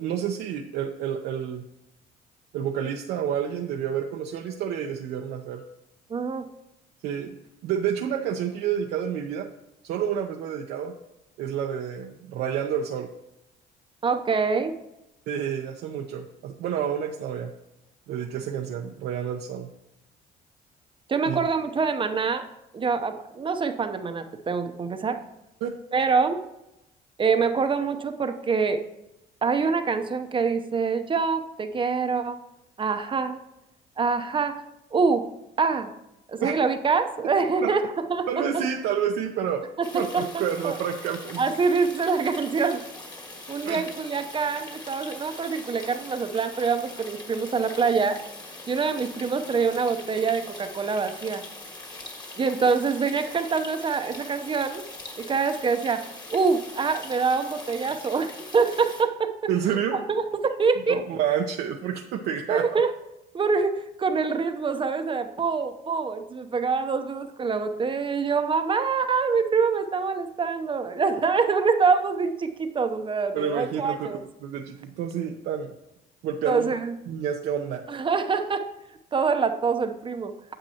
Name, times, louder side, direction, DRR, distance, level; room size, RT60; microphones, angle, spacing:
voice 1, 0.0-1.6 2.5-5.6 7.0-7.3 7.6-9.5 9.8-10.9 11.4-13.1 15.3-17.5 18.1-19.7 21.3-21.4 25.6-25.8 36.4-36.6 37.6-37.7 38.3-39.6 39.9-41.4 43.6-43.8 59.5-59.9 60.9-62.8 73.3-75.7 76.2-76.7 77.1-77.8, right 8 dB, 75° right, 2 dB, 0.7 m, -29 dB
voice 2, 6.1-6.5 14.0-14.8 21.1-22.5 22.7-25.2 25.9-26.4 27.2-28.9 29.4-32.4 32.8-33.4 34.0-34.6 34.9-35.3 35.6-35.9 36.3-38.6 39.8-40.8 41.4-42.8 43.5-48.2 48.7-51.4 52.4-54.8 55.2-61.0 62.5-62.9 63.3-74.2 76.5-76.9 77.9-78.7 79.1-80.3, right 5 dB, 30° right, 8 dB, 0.7 m, -25 dB
sound 1, 39.8-59.0, left 2 dB, 25° left, 1.6 m, -42 dB
9.0 x 7.5 x 2.8 m, 0.87 s
cardioid pair, 110°, 17 cm